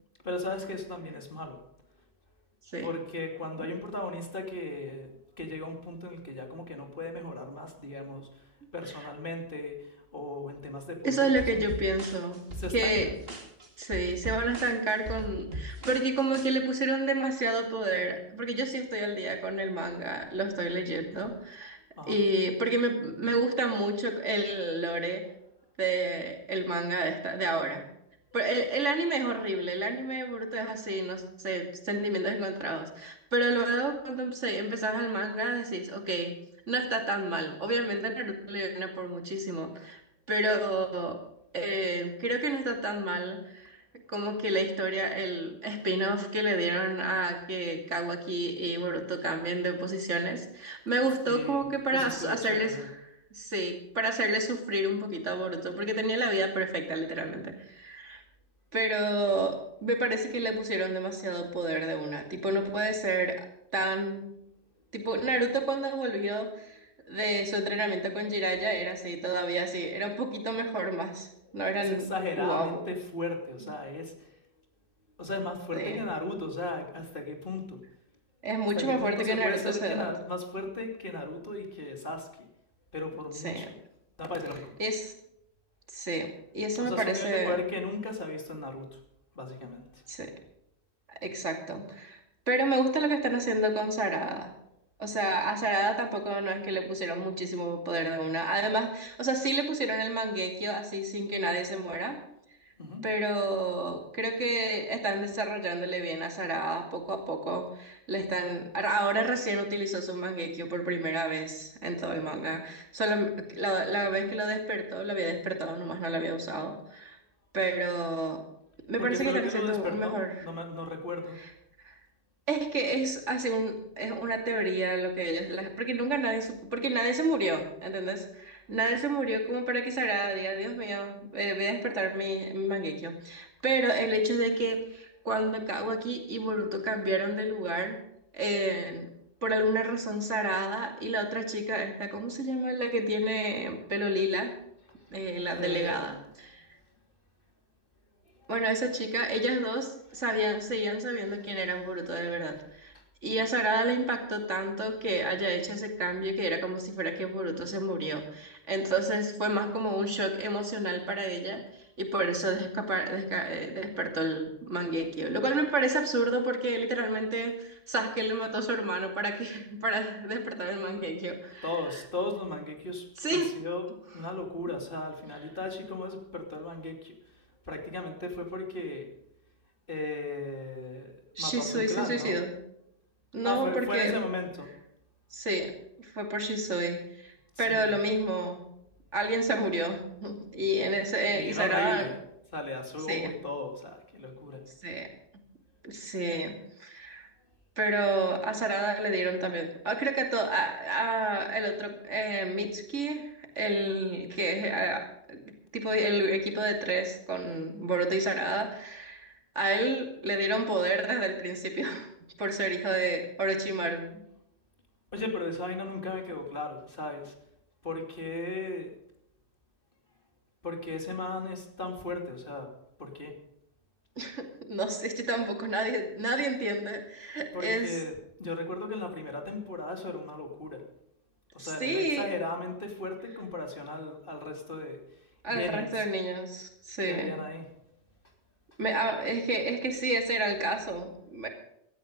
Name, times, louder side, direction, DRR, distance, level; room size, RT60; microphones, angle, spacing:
voice 1, 0.2-1.6 2.8-5.1 5.4-11.6 12.5-13.1 22.0-22.2 51.3-52.9 68.8-68.9 71.5-74.4 75.2-77.8 78.6-82.5 82.9-83.8 84.2-84.7 86.8-89.0 89.3-90.0 102.8-103.1 119.0-121.4 144.8-146.5 148.5-148.6 150.1-150.5 151.2-151.7 171.6-177.1 177.6-179.1 179.9-181.1 181.4-182.4 183.4-184.7 187.6-188.0 191.3-192.2 192.5-194.6 215.1-217.3 217.8-218.9 220.6-222.7 223.0-223.3 227.5-230.8 231.5-235.0 235.5-236.0 237.0-237.7, left 2 dB, 45° left, 3 dB, 3.0 m, -36 dB
voice 2, 11.0-12.4 12.7-13.1 13.8-21.8 22.1-25.2 25.8-27.8 28.3-36.4 36.7-40.0 40.3-41.2 41.5-43.8 44.1-52.9 53.3-58.2 58.7-63.4 63.7-64.2 64.9-66.8 67.1-71.3 71.5-72.1 72.4-72.9 73.6-73.7 75.7-76.0 78.4-80.1 83.4-83.7 84.8-85.1 85.9-87.5 90.1-90.3 91.2-92.2 92.5-94.5 95.0-102.2 103.0-117.2 117.5-118.4 118.9-120.3 121.8-121.9 122.5-138.0 138.4-139.1 139.4-144.6 145.1-146.6 148.5-152.9 153.2-161.6 162.0-171.7 173.2-173.6 181.4-182.5 183.3-184.2 185.3-185.7 186.0-187.3 187.6-188.6 189.1-192.1 193.1-193.3 194.8-195.1 195.8-197.3 197.8-203.3 203.6-212.1 212.4-214.2 224.2-228.0 231.6-232.3 235.4-237.3 238.8-241.5, right 2 dB, 80° right, 4 dB, 3.0 m, -30 dB
sound 1, 11.4-16.5, right 1 dB, 55° right, 2.6 m, -39 dB
16.0 x 13.0 x 5.2 m, 0.78 s
omnidirectional pair, 1.2 m